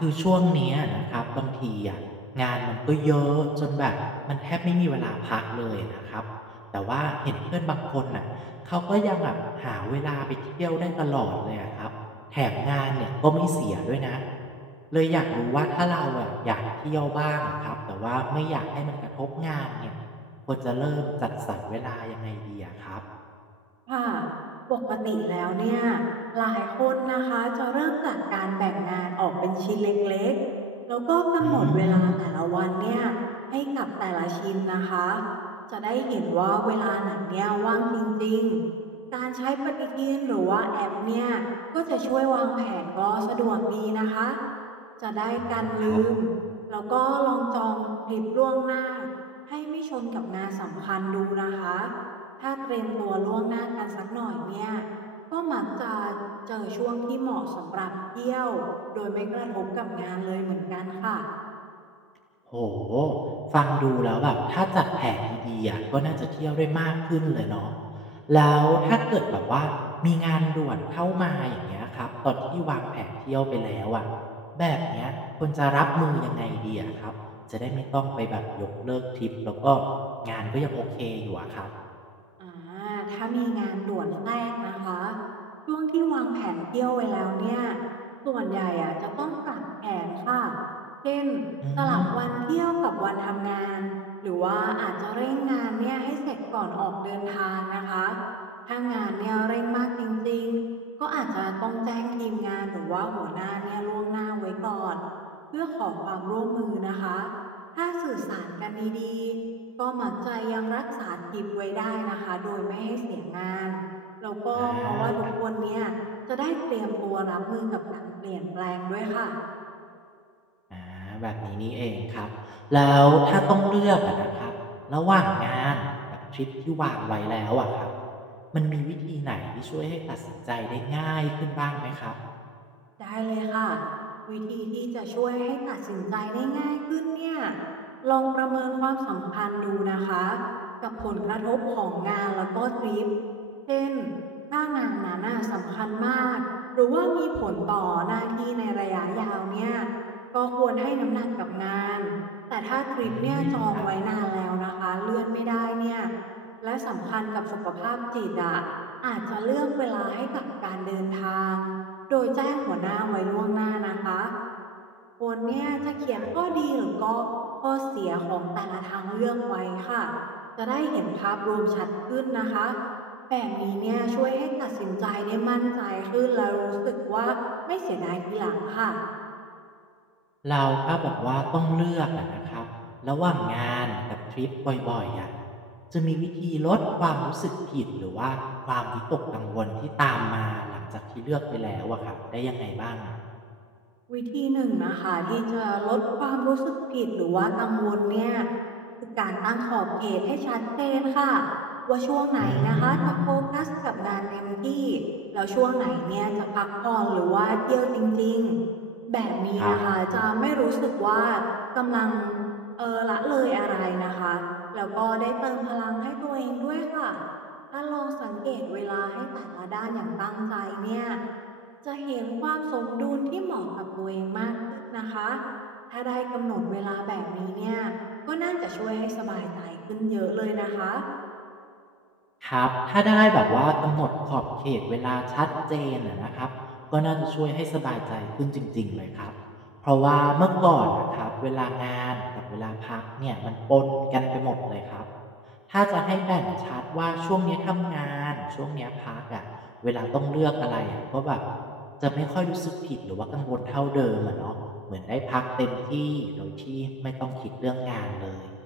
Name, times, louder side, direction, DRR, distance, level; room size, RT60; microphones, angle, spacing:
voice 1, 0.0-2.0 2.3-3.9 4.3-6.2 6.7-10.2 10.6-11.9 12.3-14.2 14.9-19.9 20.5-23.0 31.4-32.2 45.6-46.0 62.5-63.2 63.5-67.7 68.3-69.7 70.0-74.0 74.6-75.1 75.4-77.1 77.5-79.8 80.2-81.7 91.6-92.1 114.6-115.1 120.7-124.5 124.9-125.9 126.3-127.9 128.5-130.2 130.5-132.1 153.0-153.9 166.1-166.3 180.4-182.6 183.0-184.0 184.4-185.3 185.9-188.4 188.7-190.9 191.1-193.2 202.4-203.4 209.6-209.7 232.4-236.5 236.9-239.3 239.8-245.0 245.7-249.4 249.8-251.4 252.0-254.5 254.9-257.3 257.6-258.5, right 1 dB, ahead, 0 dB, 2.5 m, -26 dB
voice 2, 23.9-24.3 24.7-26.0 26.3-30.3 30.9-33.1 33.5-35.2 35.7-38.6 39.1-41.4 41.7-44.4 45.0-46.3 46.7-49.1 49.5-51.9 52.4-54.8 55.3-56.2 56.5-57.9 58.1-58.6 58.9-61.2 82.4-85.1 85.7-87.8 88.2-90.5 91.0-91.4 91.8-93.9 94.2-98.2 98.7-100.6 101.0-105.0 105.5-107.3 107.8-109.4 109.8-113.8 114.2-115.9 116.3-117.7 118.0-119.3 133.0-133.8 134.3-137.5 138.0-140.4 140.8-143.1 143.7-144.1 144.5-146.4 146.7-149.9 150.3-152.1 152.5-156.1 156.6-158.6 159.0-161.7 162.1-164.3 165.2-167.2 167.6-170.1 170.6-172.8 173.3-177.3 177.7-179.0 194.1-198.4 199.2-201.4 201.9-205.0 205.3-208.6 209.1-211.4 211.7-212.4 212.8-214.4 214.7-217.2 217.7-221.2 221.8-223.7 224.0-225.4 225.9-227.9 228.3-231.0, right 4 dB, 30° right, 2 dB, 4.4 m, -27 dB
26.5 x 19.0 x 9.4 m, 2.3 s
figure-of-eight pair, 105°, 16 cm